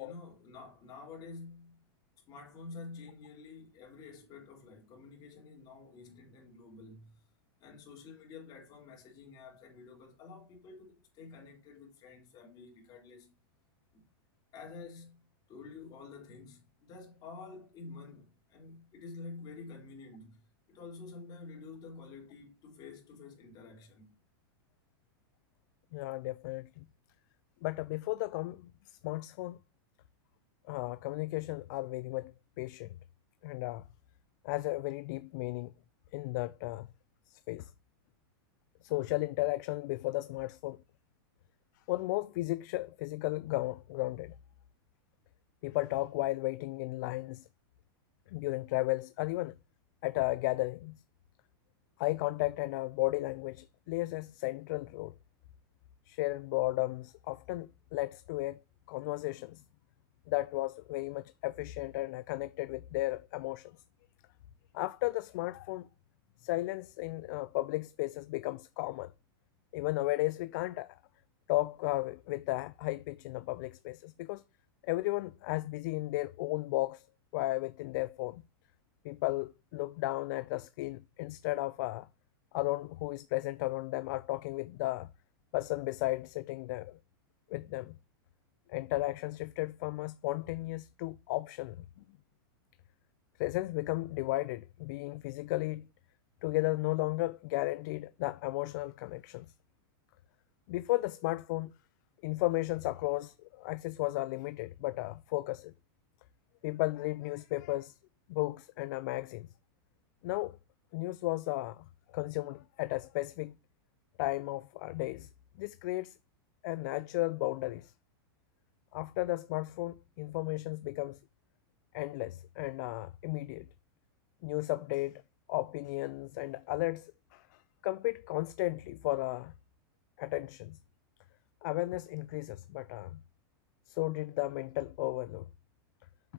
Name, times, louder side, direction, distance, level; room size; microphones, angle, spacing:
voice 1, 0.0-1.8 2.3-7.2 7.6-13.3 13.9-14.0 14.5-24.2, left 4 dB, 30° left, 4.1 m, -49 dB
voice 2, 25.9-26.9 27.6-29.6 30.6-32.3 32.6-33.0 33.4-33.8 34.4-35.7 36.1-36.9 37.3-37.7 38.8-40.8 41.9-44.4 45.6-47.5 48.3-49.6 50.0-51.0 52.0-55.2 56.1-58.6 58.9-59.6 60.3-63.8 64.7-65.9 66.4-69.1 69.7-71.0 71.5-74.4 74.8-77.1 77.3-78.4 79.0-82.1 82.5-85.1 85.5-87.0 87.5-88.0 88.7-91.9 93.4-95.9 96.4-99.5 100.7-101.7 102.2-105.7 106.6-108.0 108.3-109.5 110.2-110.6 110.9-113.6 114.2-115.3 115.6-116.2 116.6-117.9 118.9-121.2 121.9-123.7 124.4-125.2 125.5-129.5 130.2-130.8 131.6-133.2 133.9-135.5, left 19 dB, 50° left, 0.4 m, -34 dB
7.7 x 7.1 x 2.9 m
supercardioid pair, 150°, 13 cm